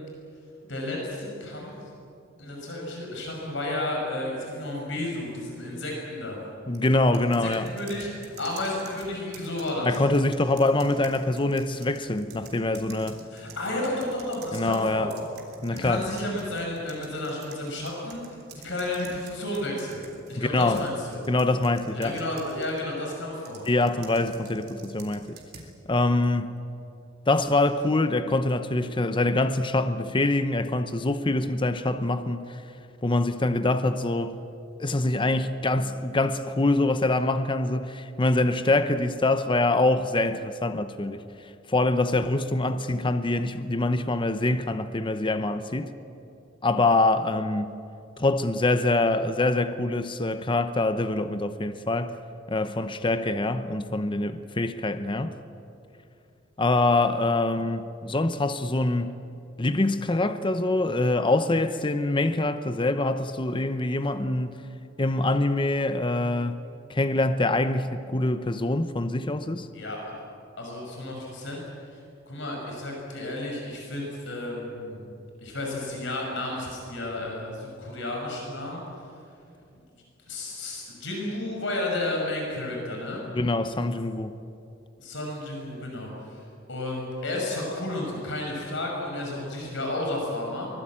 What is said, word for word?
Der letzte Kampf in der zweiten Staffel war ja, äh, es gibt noch einen Besu, diesen Insekten da. Genau, genau, ja. Insektenkönig, Ameisenkönig, irgendwie so war das. Er konnte sich doch aber immer mit einer Person jetzt wechseln, nachdem er so eine... Ah ja, doch, doch, doch. Genau, ja. Na klar. Er kann sich ja mit, seinen, äh, mit, seiner, mit seinem Schatten, die kann er ja in die Position wechseln. Ich genau, glaub, das genau das meinte ich, ja. Ja, genau, ja, genau das kam vor. Die Art und Weise von Teleportation meinte ich. Ähm... Das war cool, der konnte natürlich seine ganzen Schatten befehligen, er konnte so vieles mit seinen Schatten machen, wo man sich dann gedacht hat, so, ist das nicht eigentlich ganz, ganz cool, so was er da machen kann? So, ich meine, seine Stärke, die Stars, war ja auch sehr interessant natürlich. Vor allem, dass er Rüstung anziehen kann, die, er nicht, die man nicht mal mehr sehen kann, nachdem er sie einmal anzieht. Aber ähm, trotzdem sehr, sehr, sehr, sehr cooles äh, Charakter-Development auf jeden Fall, äh, von Stärke her und von den Fähigkeiten her. Aber ähm, sonst hast du so einen Lieblingscharakter so, äh, außer jetzt den Main-Charakter selber, hattest du irgendwie jemanden im Anime äh, kennengelernt, der eigentlich eine gute Person von sich aus ist? Ja, also zu hundert Prozent. Guck mal, ich sag dir ehrlich, ich finde, äh, ich weiß jetzt die Namen, das ist ja äh, so koreanische Namen. Jinwoo war ja der Main-Charakter, ne? Genau, Sang Jinwoo. Sang Jinwoo, genau. Und er ist zwar cool und so, keine Frage, und er ist auch ein richtiger Autofarmer.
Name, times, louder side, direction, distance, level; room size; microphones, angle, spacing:
voice 1, 0.7-1.7 2.4-6.4 7.4-10.0 13.3-15.1 15.8-18.4 18.6-20.0 20.3-21.2 21.9-23.6 69.7-70.0 70.6-71.6 72.3-75.0 75.4-78.8 80.3-83.2 85.0-86.4 86.7-90.7, left 1 dB, 65° left, 6.0 m, -32 dB
voice 2, 6.7-7.7 9.8-13.2 14.5-15.1 15.6-16.1 20.4-20.8 21.3-22.2 23.6-25.4 25.9-26.5 27.3-32.6 33.0-34.4 34.8-41.2 41.7-45.9 46.6-47.7 48.2-52.2 52.5-55.3 56.6-59.2 59.6-64.6 65.0-66.6 66.9-69.7 83.3-84.4, left 2 dB, 25° left, 0.8 m, -25 dB
sound 1, 6.7-15.9 16.2-22.9 23.5-25.7, right 5 dB, 55° right, 3.4 m, -49 dB
24.0 x 20.5 x 8.7 m
head